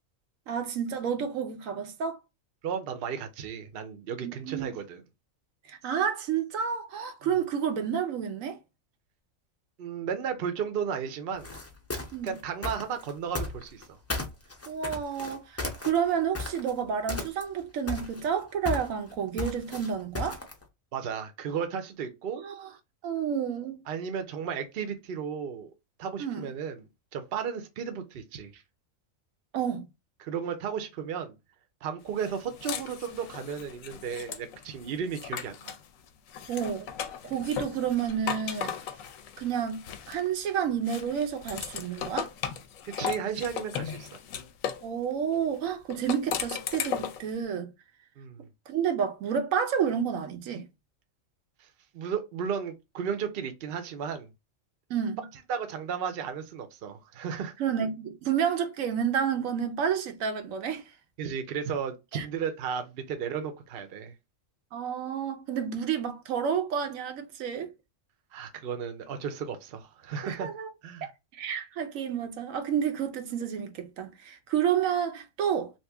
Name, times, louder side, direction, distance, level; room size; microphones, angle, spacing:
voice 1, 0.5-2.2 4.2-4.7 5.7-8.6 12.1-12.3 14.7-20.4 22.4-22.7 23.0-23.8 26.2-26.5 29.5-29.9 36.5-36.9 37.2-38.7 39.4-42.3 44.8-47.7 48.7-50.7 54.9-55.2 57.6-60.8 62.1-62.3 64.7-67.7 70.2-70.7 71.0-75.7, right 8 dB, 85° right, 1.1 m, -30 dB
voice 2, 2.6-5.0 7.2-7.4 9.8-11.5 12.2-14.0 20.9-22.4 23.9-25.7 26.0-28.6 30.2-31.3 31.8-35.8 42.9-44.1 48.2-48.5 51.6-51.7 51.9-54.3 55.3-57.5 61.2-64.1 68.3-70.5 70.8-71.1, right 7 dB, 55° right, 0.8 m, -34 dB
sound 1, 11.3-13.8 14.1-16.8 17.1-17.6 17.9-20.6, left 3 dB, 20° left, 0.4 m, -34 dB
Joxa med galgar, 32.2-35.9 36.3-40.4 40.9-44.9 45.9-47.3, left 8 dB, 90° left, 1.0 m, -36 dB
2.9 x 2.6 x 3.4 m
omnidirectional pair, 1.4 m